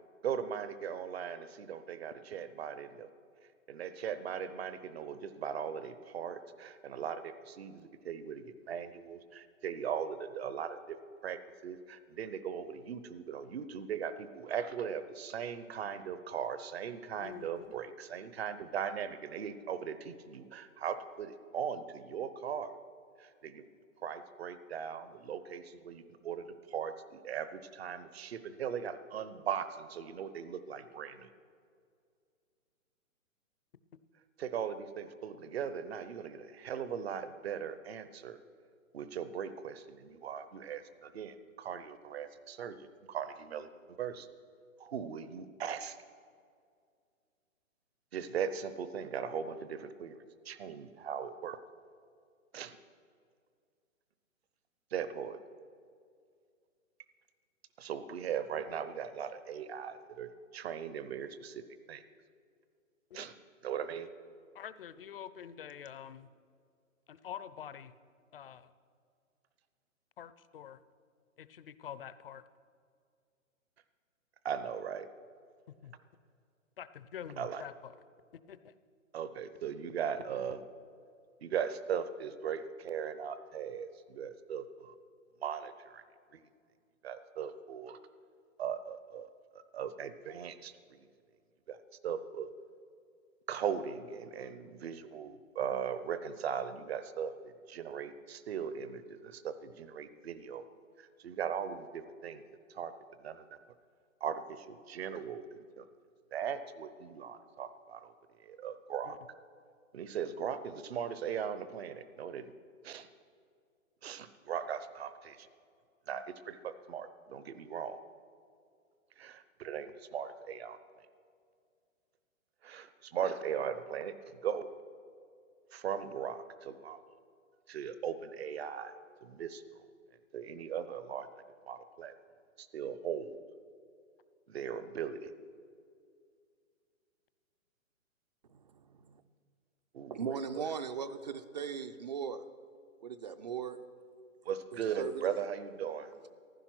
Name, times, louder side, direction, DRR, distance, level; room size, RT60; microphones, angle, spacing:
voice 1, 0.2-3.1 3.7-22.8 23.2-23.6 24.0-31.3 34.4-38.4 38.9-43.7 44.0-44.3 44.8-46.0 48.1-50.2 50.4-51.6 52.5-52.8 54.9-55.4 57.8-61.6 61.9-62.0 63.1-63.3 63.6-64.1 74.4-75.1 77.4-77.6 79.1-80.6 81.4-84.9 85.4-86.0 86.3-86.4 87.0-88.0 88.6-89.3 89.7-90.8 91.7-91.8 92.0-92.5 93.5-100.7 101.0-102.4 102.7-102.9 103.2-103.6 104.2-105.9 106.3-108.1 108.4-109.2 109.9-112.5 112.8-113.1 114.0-115.5 116.1-118.0 119.2-120.8 122.6-124.7 125.7-127.0 127.7-128.9 129.2-129.6 130.3-131.3 131.7-132.1 132.6-133.4 134.5-135.3 139.9-140.7 144.4-146.3, right 8 dB, 50° right, 12 dB, 0.9 m, -39 dB
voice 2, 17.2-17.8 58.5-58.8 63.1-63.3 64.5-66.3 67.1-67.9 68.3-68.7 70.2-70.8 71.4-72.4 75.8-75.9 76.8-77.9 78.5-78.7 109.0-109.2, left 9 dB, 45° left, 14 dB, 0.6 m, -46 dB
voice 3, 138.5-139.2 140.1-142.5 143.0-143.8 145.0-145.2, right 6 dB, 35° right, 12 dB, 0.5 m, -38 dB
15.0 x 11.5 x 6.0 m, 2.2 s
hypercardioid pair, 160°, 40 cm